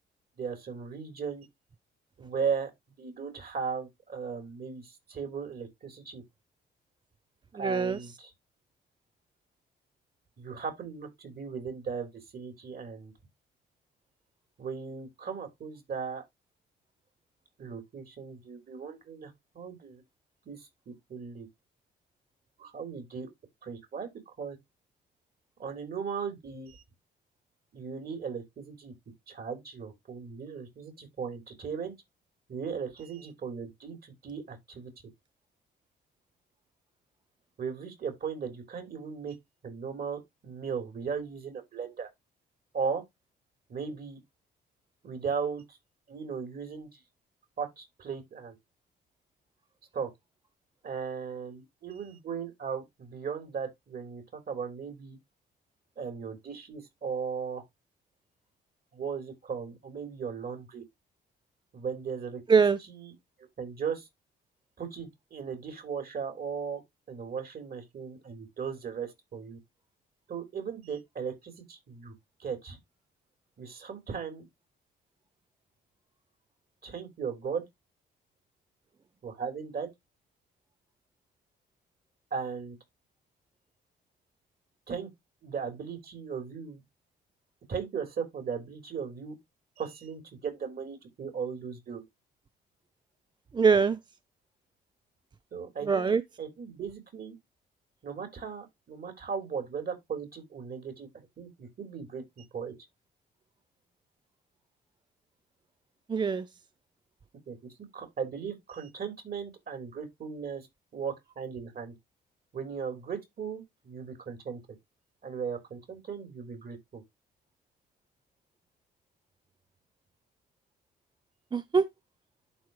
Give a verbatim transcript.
There are some regions where they don't have um, maybe stable electricity, and Yes. you happen not to be within that vicinity, and when you come across that location, you'll be wondering, how do these people live? How do they operate? Why? Because on a normal day, you need electricity to charge your phone, you need electricity for entertainment, you need electricity for your day-to-day activity. We've reached a point that you can't even make a normal meal without using a blender, or maybe without, you know, using hot plate and stuff. And even going out beyond that, when you talk about maybe um your dishes, or what's it called, or maybe your laundry, when there's Yes. electricity, you can just put it in a dishwasher or in a washing machine, and it does the rest for you. So even the electricity you get, you sometimes thank your God for having that, and thank the ability of you, thank yourself for the ability of you hustling to get the money to pay all those bills. Yes. So I think Right. I think basically, no matter no matter what, whether positive or negative, I think you should be grateful for it. Yes. Because you see, co- I believe contentment and gratefulness work hand in hand. When you are grateful, you'll be contented, and when you're contented, you'll be grateful.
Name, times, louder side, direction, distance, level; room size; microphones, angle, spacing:
voice 1, 0.4-1.5 2.2-2.7 3.0-6.2 7.5-8.3 10.4-13.1 14.6-16.2 17.6-20.0 20.5-21.5 22.6-23.3 23.6-24.6 25.6-26.8 27.7-28.9 29.3-31.9 32.5-34.9 37.6-39.4 39.6-42.1 42.7-43.0 43.7-44.2 45.0-45.8 46.1-47.0 47.6-48.6 49.9-50.1 50.8-55.2 56.0-57.6 58.9-60.8 61.7-64.1 64.8-66.8 67.1-69.6 70.3-72.8 73.6-74.5 76.8-77.6 79.2-79.9 82.3-82.8 84.9-85.1 85.4-86.8 87.7-89.4 89.8-92.0 95.5-96.1 96.4-97.4 98.0-101.1 101.4-102.7 107.5-110.7 110.9-111.9 112.5-114.6 115.2-117.0, right 6 dB, 50° right, 3.6 m, -37 dB
voice 2, 7.6-7.9 62.5-62.8 93.6-94.0 95.9-96.2 106.1-106.4 121.5-121.8, right 5 dB, 20° right, 0.4 m, -23 dB
11.0 x 4.7 x 3.1 m
cardioid pair, 90°, 20 cm